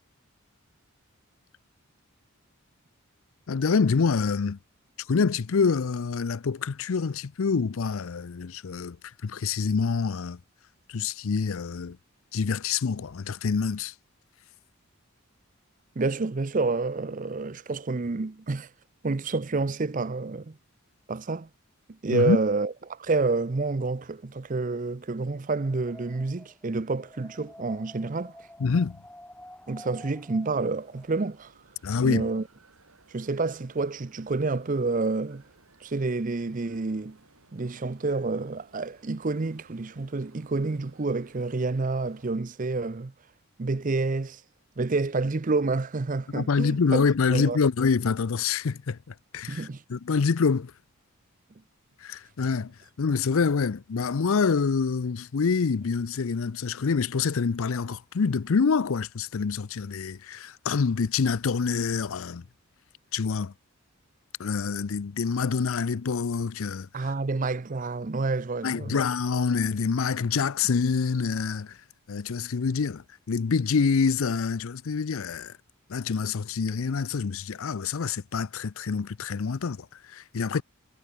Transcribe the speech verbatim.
Abderrahim, dis-moi, euh, tu connais un petit peu euh, la pop culture, un petit peu ou pas euh, je- plus, plus précisément euh, tout ce qui est euh, divertissement, quoi, entertainment. Bien sûr, bien sûr. Euh, je pense qu'on on est tous influencés par, euh, par ça. Et Mhm. euh, après, euh, moi, en, grand que- en tant que, que grand fan de, de musique et de pop culture en général, Mhm. donc c'est un sujet qui me parle amplement. Ah Et oui. euh, je sais pas si toi, tu, tu connais un peu, euh, tu sais, les, les, les, les chanteurs euh, iconiques ou les chanteuses iconiques, du coup, avec euh, Rihanna, Beyoncé, euh, B T S. B T S, pas le diplôme, hein. Ah, pas le diplôme, Pas ah le oui, pas le diplôme, hein. diplôme, ah oui, fais attention, pas le diplôme. Ouais. Non, mais c'est vrai, ouais. Bah, moi, euh, oui, Beyoncé, Rihanna, tout ça, je connais, mais je pensais que tu allais me parler encore plus de plus loin, quoi. Je pensais que tu allais me sortir des, des Tina Turner, euh, tu vois, euh, des, des Madonna à l'époque. euh, Ah, les Mike Brown, ouais, je vois, je Mike vois, je vois. Brown, euh, des Mike Jackson, euh, euh, tu vois ce que je veux dire? Les Bee Gees, euh, tu vois ce que je veux dire? Euh, Là, tu m'as sorti rien là de ça, je me suis dit, ah ouais, ça va, c'est pas très, très non plus très lointain, quoi. Et après,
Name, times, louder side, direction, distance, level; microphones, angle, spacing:
voice 1, 3.5-4.6 5.1-9.0 9.2-10.4 10.9-12.0 12.3-13.9 22.1-22.4 28.6-29.0 31.8-32.3 46.3-50.7 52.0-52.7 53.0-62.4 63.1-63.5 64.4-66.9 68.6-71.8 72.1-75.5 75.9-80.6, left 5 dB, 65° left, 0.5 m, -26 dB
voice 2, 16.0-18.7 19.0-20.6 21.1-21.5 21.9-28.4 29.7-31.5 32.0-32.4 33.1-35.4 35.8-37.2 37.5-43.1 43.6-44.4 44.8-47.0 47.3-47.6 49.5-49.8 66.9-69.0, right 3 dB, 35° right, 0.5 m, -28 dB
Wind, 25.4-31.4, left 1 dB, 5° left, 7.5 m, -50 dB
sound 1, 30.4-42.3, right 3 dB, 70° right, 4.2 m, -59 dB
head